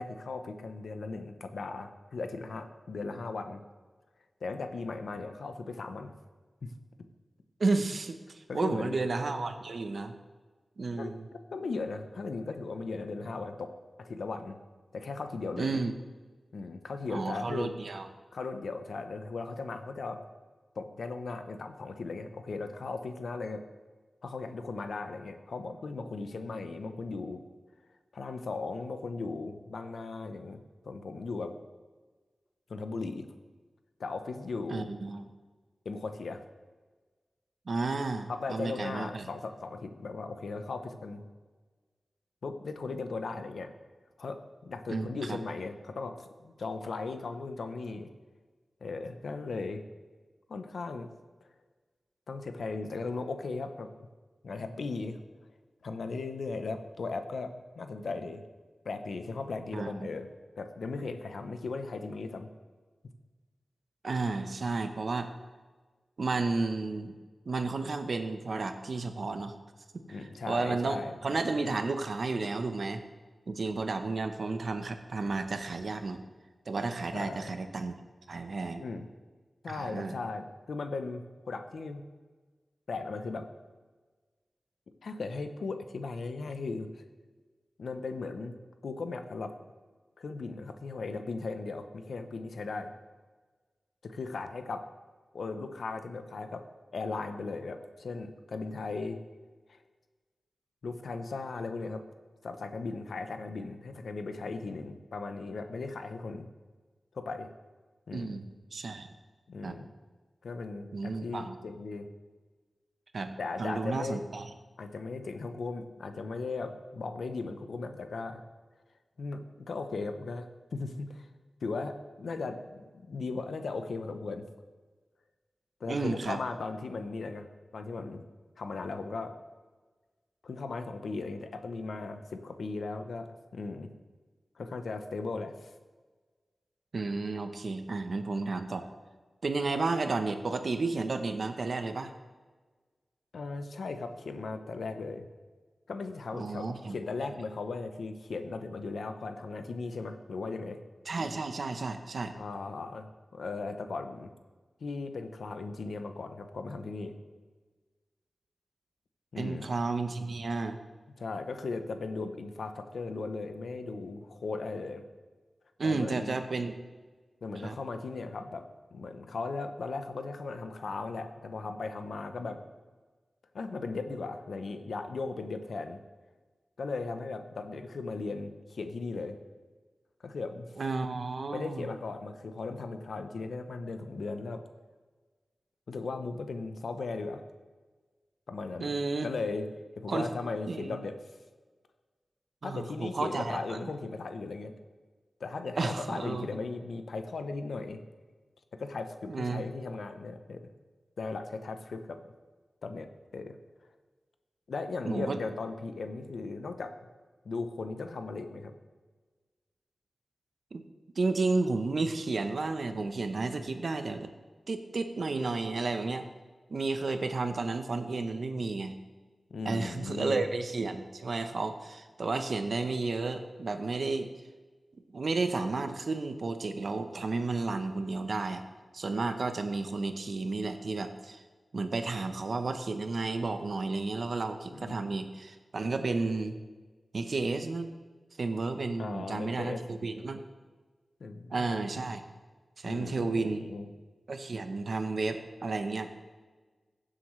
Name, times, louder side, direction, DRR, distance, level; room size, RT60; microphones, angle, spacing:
voice 1, 0.0-3.6 4.4-6.1 6.6-6.7 8.5-9.0 11.0-11.1 11.5-14.6 14.9-15.7 16.5-17.7 18.3-20.2 20.8-23.6 24.2-27.4 28.1-31.6 32.7-33.3 34.0-34.9 35.8-36.4 38.3-41.2 42.4-43.7 44.2-48.1 48.8-49.8 50.5-51.1 52.3-53.9 54.4-55.2 55.8-58.5 58.8-60.3 60.6-62.5 70.1-71.1 77.1-77.6 78.8-79.1 79.6-82.0 82.9-83.5 85.0-87.0 87.8-88.6 88.8-89.5 90.2-92.9 94.0-94.9 95.3-96.6 96.9-99.2 99.7-99.8 100.8-102.0 102.4-106.5 107.1-107.5 108.1-108.4 109.5-109.9 110.4-112.1 113.4-114.3 114.8-118.4 119.2-121.3 121.6-124.5 125.8-127.5 127.7-128.2 128.6-129.3 130.4-133.9 134.6-135.7 143.3-145.3 145.9-150.8 152.3-154.3 154.8-157.2 159.3-159.7 161.2-165.0 165.8-166.4 167.4-172.6 173.5-176.0 176.8-179.4 180.2-180.7 181.5-184.6 185.9-187.4 188.5-188.9 189.2-189.7 190.0-191.1 192.6-194.7 195.4-198.0 198.7-200.7 201.2-202.2 202.8-203.1 203.3-203.6 204.7-206.9 207.4-208.7 219.5-220.4 234.7-234.9 239.0-239.8 241.2-242.0 242.8-243.9, left 3 dB, 85° left, 8 dB, 0.8 m, -37 dB
voice 2, 7.6-10.1 10.8-11.3 15.6-15.9 17.1-18.1 34.7-35.3 37.7-39.3 44.9-45.4 59.7-60.1 64.0-65.3 66.2-67.2 67.5-69.6 70.1-73.0 73.5-76.2 76.7-77.9 78.3-78.8 79.7-80.1 108.1-109.1 109.6-109.8 110.9-111.6 113.1-114.5 125.9-126.4 136.9-138.9 139.4-142.1 146.3-147.0 151.1-152.4 159.4-160.8 165.8-166.7 167.6-167.8 180.8-181.9 188.8-189.3 190.1-190.3 190.7-191.0 192.6-193.8 195.8-196.5 199.3-199.6 205.0-205.4 210.7-210.8 211.2-214.3 214.7-216.2 216.7-219.0 219.6-224.3 225.1-228.6 228.9-231.4 231.7-236.6 237.1-238.0 238.4-240.4 241.5-242.2 242.8-243.7 244.3-246.1, right 3 dB, 70° right, 8 dB, 0.8 m, -32 dB
15.5 x 7.6 x 3.2 m, 1.4 s
wide cardioid pair, 70°, 0 cm